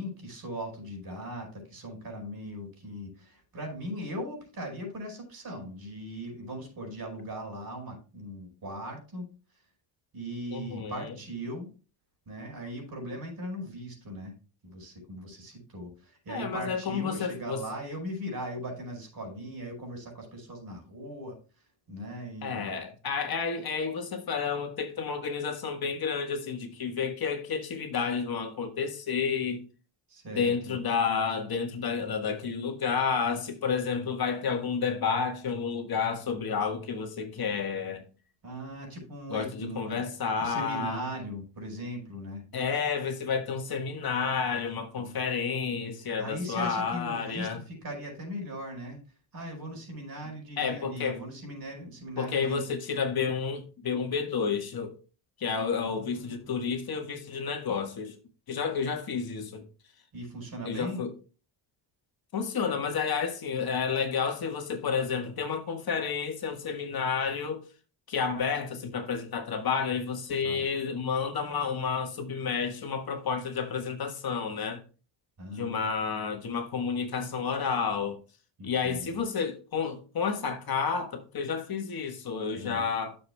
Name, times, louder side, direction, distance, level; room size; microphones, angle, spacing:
voice 1, 0.0-9.3 10.1-11.7 12.3-14.3 14.6-21.4 21.9-22.7 30.1-30.8 38.4-40.0 40.4-42.4 45.0-45.3 46.2-49.0 49.3-52.6 55.7-56.6 60.1-61.0 70.4-70.7 75.4-76.1 78.6-79.1 82.5-82.9, equal, 50° right, 5.2 m, -39 dB
voice 2, 10.5-11.2 16.3-17.6 22.4-29.7 30.3-38.0 39.3-41.0 42.5-47.6 50.6-51.2 52.2-55.0 55.4-58.2 58.5-59.6 60.6-61.1 62.3-67.6 68.1-74.8 75.5-78.2 78.6-83.2, left 6 dB, 50° left, 1.5 m, -30 dB
13.0 x 7.1 x 2.2 m
cardioid pair, 110°, 46 cm